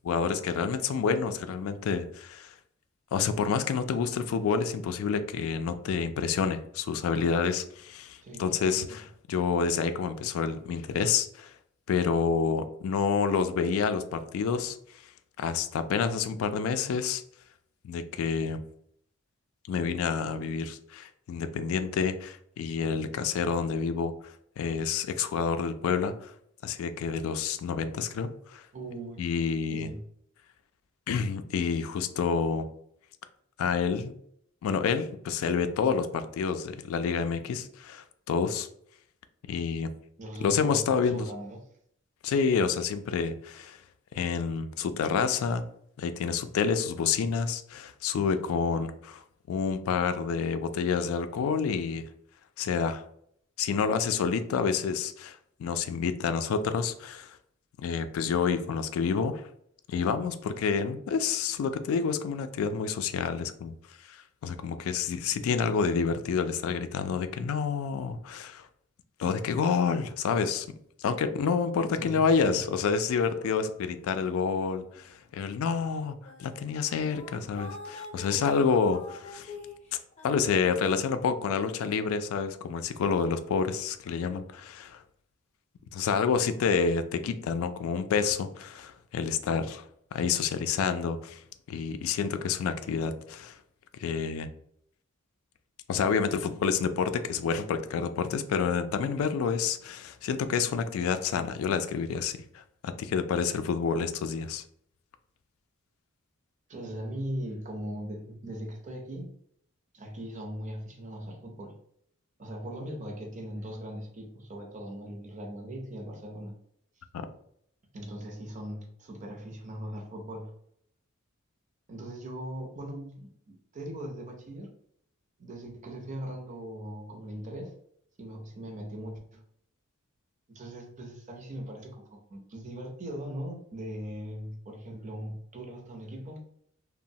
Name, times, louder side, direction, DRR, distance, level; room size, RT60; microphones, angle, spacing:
voice 1, 0.0-2.5 3.1-11.5 11.9-14.8 15.4-17.2 17.8-18.6 19.7-24.1 24.6-26.3 26.6-28.7 29.2-29.9 31.1-32.7 33.6-34.1 34.6-38.7 39.5-39.9 40.4-41.3 42.2-43.8 44.1-45.7 46.0-49.2 49.5-52.0 52.6-53.0 53.6-57.4 57.8-59.5 59.9-63.7 64.1-68.7 69.2-70.7 71.0-79.5 80.2-85.0 85.9-89.8 90.1-91.4 91.7-93.6 93.9-94.5 95.9-104.6 117.1-117.3, left 6 dB, 75° left, 11 dB, 0.3 m, -28 dB
voice 2, 8.2-9.0 28.7-29.2 29.7-30.0 40.2-41.6 71.9-72.7 73.1-73.2 106.7-109.3 109.9-111.8 112.4-116.5 117.9-120.5 121.9-124.7 125.4-127.8 128.2-129.4 130.5-136.4, equal, 35° right, 1 dB, 0.6 m, -40 dB
sound 1, 73.4-74.7 75.1-75.3 75.9-76.0 76.2-81.0, left 3 dB, 30° left, 0.6 m, -45 dB
2.9 x 2.0 x 2.6 m, 0.70 s
head